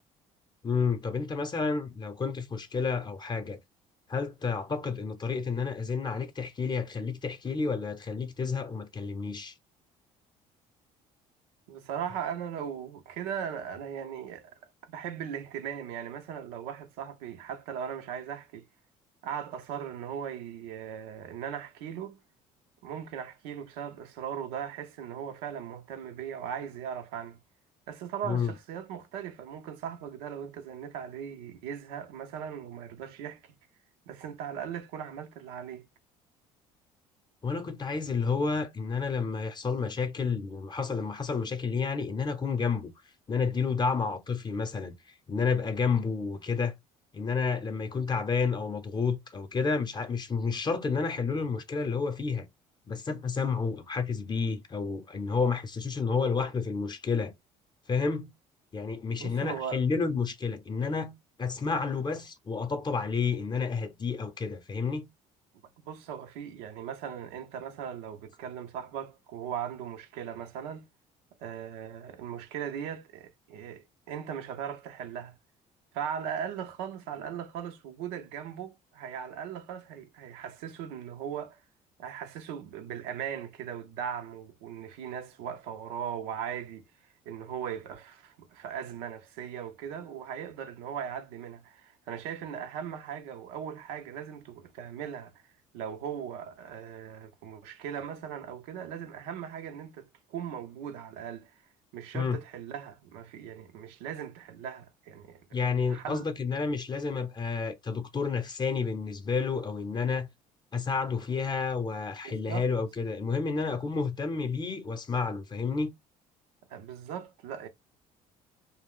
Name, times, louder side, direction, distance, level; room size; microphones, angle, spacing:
voice 1, 0.6-3.6 4.1-9.5 28.2-28.5 37.4-42.9 43.3-44.9 45.3-46.7 47.1-52.5 52.9-57.3 57.9-58.3 58.7-65.1 102.1-102.4 105.5-110.3 110.7-115.9, left 5 dB, 30° left, 0.7 m, -30 dB
voice 2, 11.7-14.6 14.9-18.7 19.2-22.2 22.8-27.4 27.9-33.6 34.1-35.9 59.2-59.8 65.9-70.9 71.4-75.4 75.9-81.6 82.0-86.9 87.2-95.4 95.7-101.5 101.9-105.4 105.9-106.3 112.2-112.7 116.7-117.7, right 8 dB, 85° right, 0.6 m, -38 dB
2.4 x 2.0 x 3.6 m
supercardioid pair, 80°, 15 cm